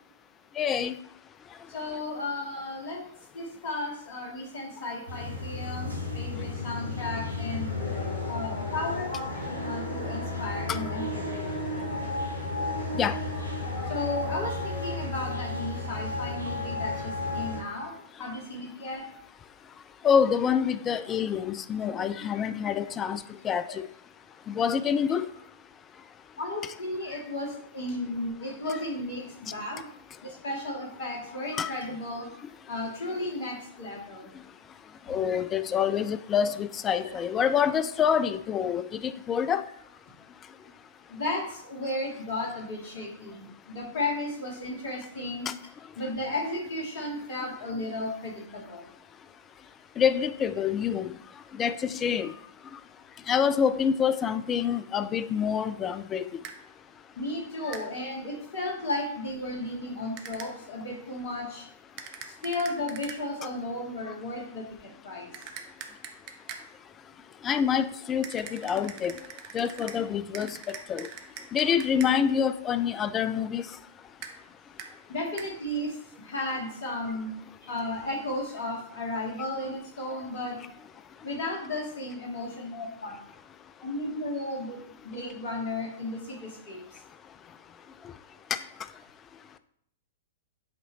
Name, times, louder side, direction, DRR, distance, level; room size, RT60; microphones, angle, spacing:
voice 1, 0.6-0.9 10.7-10.8 13.0-13.2 20.0-23.2 23.4-23.6 24.5-25.2 31.6-31.8 35.1-39.6 50.0-51.1 51.6-52.3 53.3-56.2 67.4-69.1 69.5-70.6 70.9-71.1 71.5-73.6, left 7 dB, 20° left, 12 dB, 0.3 m, -26 dB
voice 2, 1.7-3.0 3.3-7.7 8.3-9.2 9.5-11.5 13.9-17.9 18.2-19.0 23.7-23.8 26.4-29.9 30.2-32.3 32.7-34.3 35.3-35.4 35.9-36.0 37.0-37.1 41.1-45.5 46.0-48.9 57.2-61.7 62.4-65.3 72.4-72.5 75.1-77.3 77.6-80.6 81.2-83.1 83.8-84.8 85.0-86.8, left 2 dB, 50° left, -2 dB, 2.1 m, -34 dB
sound 1, 5.1-17.6, left 2 dB, 90° left, 2.6 m, -33 dB
sound 2, 56.4-56.6 57.7-57.9 60.2-60.5 62.0-63.2 65.3-66.7 68.2-70.0 70.3-72.1 74.2-74.3 74.8-74.9 75.4-75.5, right 7 dB, 40° right, 0.7 m, -42 dB
8.0 x 3.0 x 4.0 m, 0.69 s
figure-of-eight pair, 105°, 0 cm